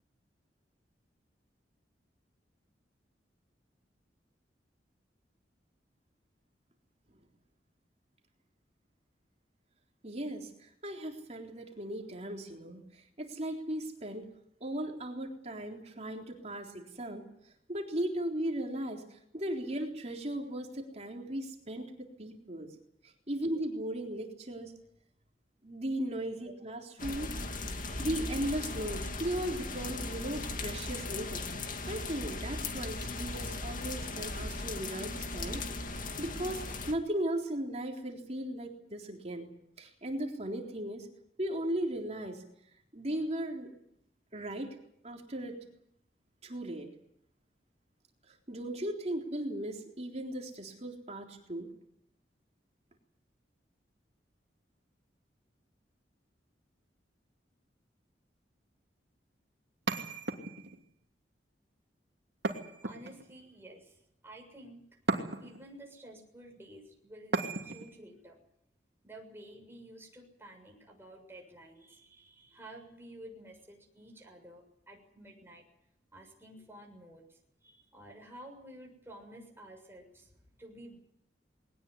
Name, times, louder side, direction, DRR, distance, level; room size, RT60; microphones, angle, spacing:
voice 1, 10.0-14.3 14.6-17.3 17.7-21.9 22.2-22.7 23.0-24.7 25.6-27.3 27.7-31.5 31.9-35.6 35.9-39.5 39.8-41.1 41.4-42.4 42.9-43.7 44.3-44.7 45.0-45.6 46.4-46.9 48.3-51.7, right 1 dB, 40° right, 2 dB, 3.8 m, -37 dB
sound 1, 27.0-36.9, left 3 dB, 50° left, 2.4 m, -38 dB
sound 2, 59.9-60.8 62.4-63.4 65.1-65.7 67.3-68.0, right 2 dB, 65° right, 2.8 m, -35 dB
voice 2, 62.8-64.8 65.4-68.4 69.0-75.7 76.1-81.0, right 1 dB, 15° right, 0 dB, 7.0 m, -52 dB
21.5 x 19.0 x 9.9 m, 0.74 s
head